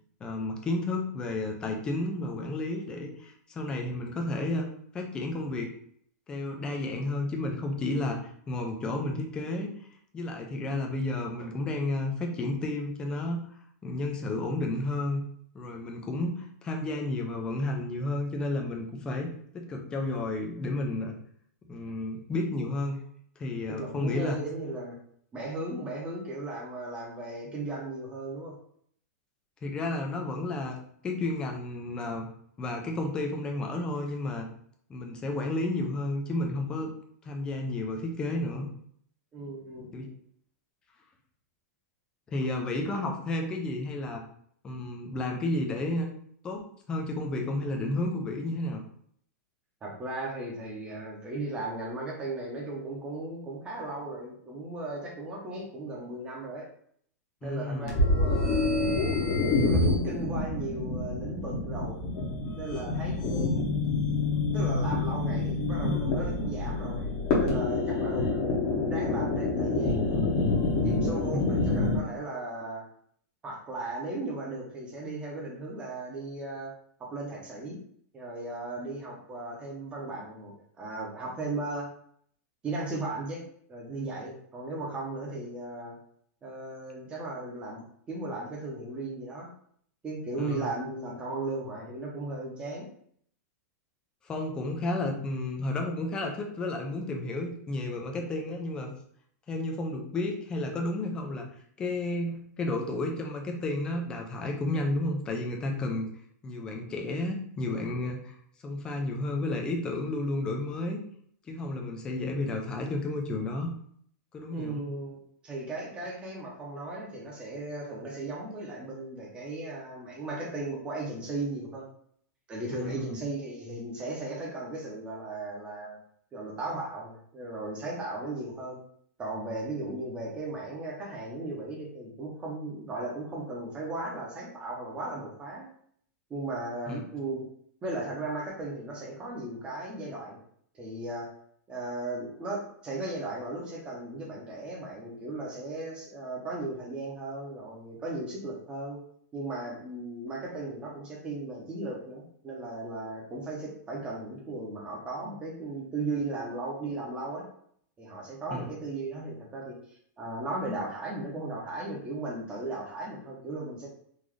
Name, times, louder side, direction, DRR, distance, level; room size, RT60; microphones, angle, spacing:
voice 1, 0.2-4.7 4.9-5.7 6.3-9.9 10.1-13.4 13.8-15.2 15.5-19.3 19.5-21.1 21.7-23.0 23.4-24.4 29.6-30.8 31.0-32.3 32.6-34.5 34.9-36.9 37.2-38.7 39.9-40.1 42.3-44.2 44.6-46.1 46.4-48.8 57.4-58.0 71.3-71.4 90.4-90.7 94.2-98.9 99.5-101.5 101.8-106.1 106.4-108.4 108.6-111.0 111.5-113.7 114.3-114.8 122.7-123.2 136.9-137.0 158.5-158.7, left 2 dB, 10° left, 2 dB, 0.3 m, -32 dB
voice 2, 23.7-25.0 25.3-28.6 39.3-40.1 49.8-56.7 57.4-59.2 59.6-62.1 62.6-63.8 64.5-67.1 67.4-70.3 70.8-72.8 73.4-76.7 77.0-77.8 78.1-81.9 82.6-86.0 86.4-89.5 90.0-92.9 114.5-115.2 115.4-121.9 122.5-126.0 126.3-128.8 129.2-135.7 136.3-137.5 137.8-140.4 140.8-141.3 141.7-149.0 149.3-157.4 158.0-159.8 160.2-163.9, right 2 dB, 10° right, -2 dB, 0.7 m, -36 dB
sound 1, 57.8-72.0, left 3 dB, 30° left, 0.8 m, -27 dB
3.8 x 2.5 x 3.0 m, 0.63 s
supercardioid pair, 175°, 9 cm